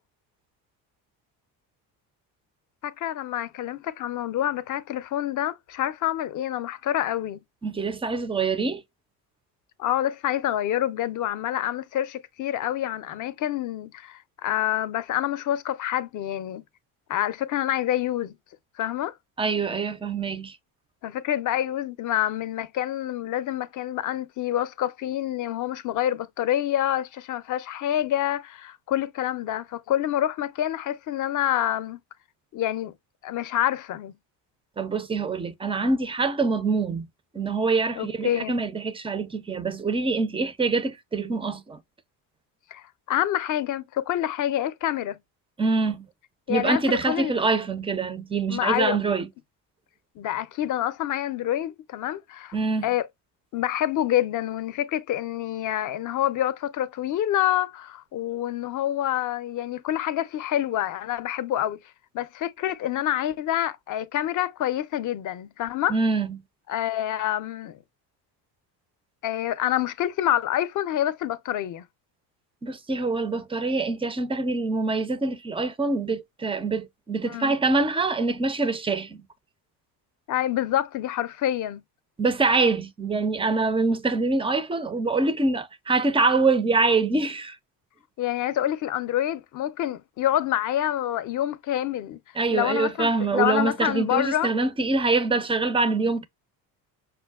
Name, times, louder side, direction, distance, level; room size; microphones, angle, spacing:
voice 1, 2.8-7.4 9.8-16.6 17.1-18.4 18.8-19.1 21.0-32.0 32.5-32.9 33.2-34.1 38.0-38.5 42.7-45.2 46.5-47.4 48.5-49.0 50.2-52.5 52.8-53.1 53.5-61.8 62.1-66.0 66.7-67.8 69.2-71.8 77.2-77.5 80.3-81.8 88.2-92.2 92.5-94.5, left 12 dB, 40° left, 0.6 m, -27 dB
voice 2, 7.6-8.8 19.4-20.6 34.8-37.1 37.3-41.8 45.6-46.1 46.5-49.3 52.5-52.9 65.9-66.3 72.6-79.2 82.2-87.6 92.4-96.3, right 3 dB, 10° right, 0.4 m, -25 dB
5.6 x 2.2 x 2.3 m
hypercardioid pair, 65°, 50 cm